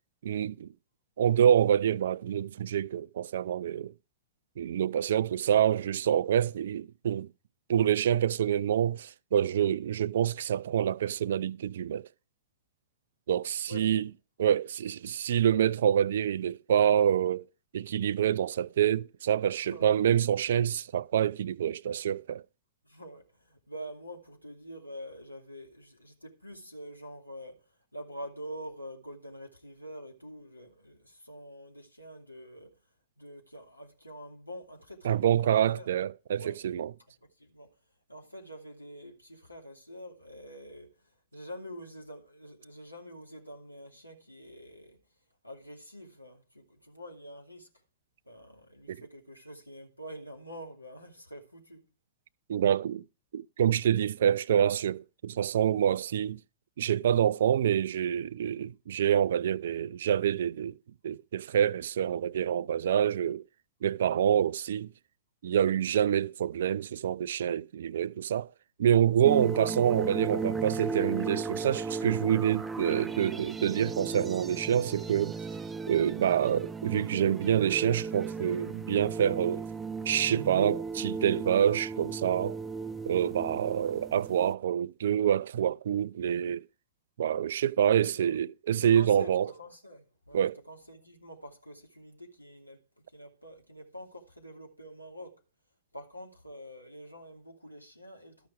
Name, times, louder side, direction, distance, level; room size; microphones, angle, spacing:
voice 1, 0.2-0.7 1.2-3.9 4.6-7.3 7.7-12.1 13.3-14.1 14.4-17.4 17.7-22.4 35.0-36.9 48.9-49.0 52.5-53.0 53.3-56.4 56.8-60.8 61.0-63.4 63.8-64.9 65.4-68.5 68.8-75.4 75.9-79.6 80.1-82.6 83.0-86.6 87.2-89.5 90.3-90.6, right 9 dB, 60° right, 0.4 m, -27 dB
voice 2, 13.7-14.0 19.6-19.9 22.8-27.6 27.9-32.7 33.2-35.9 36.4-36.6 37.2-37.7 38.1-45.0 45.4-47.7 48.2-51.8 68.9-69.4 87.9-88.4 88.8-95.4 95.9-98.5, equal, 90° left, 2.7 m, -46 dB
sound 1, 69.2-84.5, right 4 dB, 10° right, 0.6 m, -36 dB
13.5 x 5.9 x 4.8 m
figure-of-eight pair, 105°, 0 cm